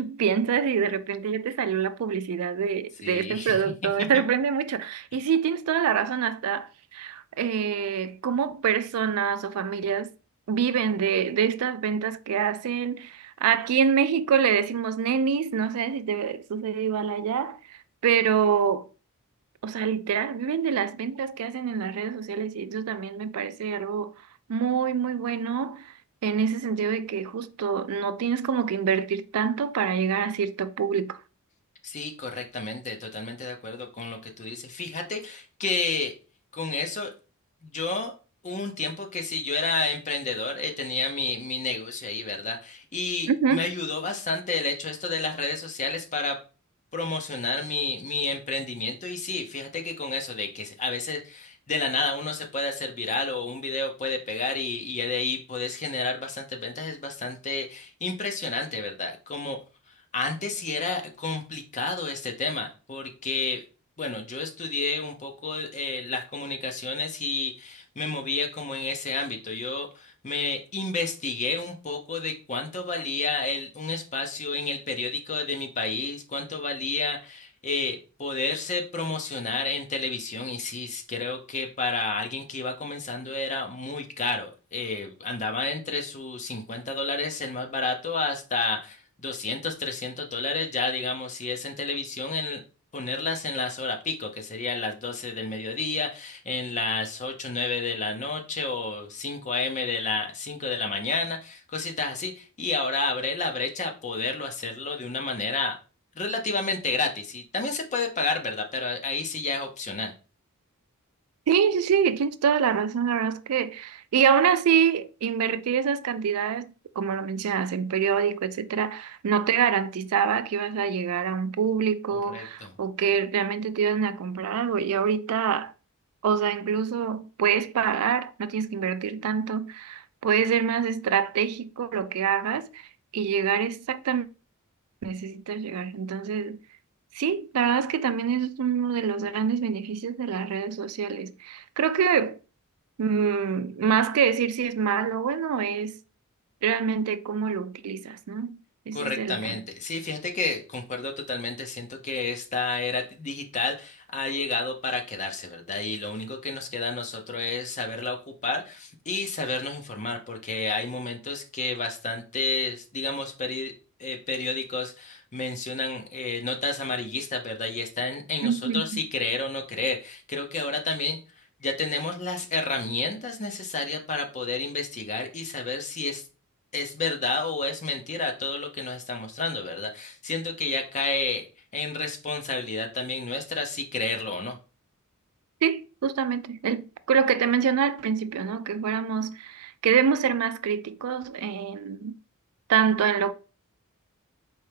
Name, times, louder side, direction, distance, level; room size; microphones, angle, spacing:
voice 1, 0.0-10.1 10.5-17.6 18.0-18.9 19.6-24.1 24.5-25.9 26.2-31.2 43.3-43.7 111.5-116.7 117.0-125.7 126.2-132.8 133.1-134.3 135.0-136.6 137.1-142.4 143.0-146.0 146.6-148.6 148.9-149.6 168.4-169.0 185.6-192.1 192.7-193.3, right 7 dB, 85° right, 0.4 m, -25 dB
voice 2, 3.0-3.6 4.0-4.2 31.8-36.1 36.5-37.1 37.6-38.1 38.4-46.4 46.9-59.6 60.1-63.6 64.0-89.0 89.2-92.6 92.9-105.8 106.2-110.1 122.1-122.7 148.9-158.2 158.4-163.7 164.0-171.2 171.6-176.2 176.7-181.5 181.7-184.6, left 3 dB, 35° left, 0.7 m, -30 dB
4.4 x 3.3 x 3.3 m
head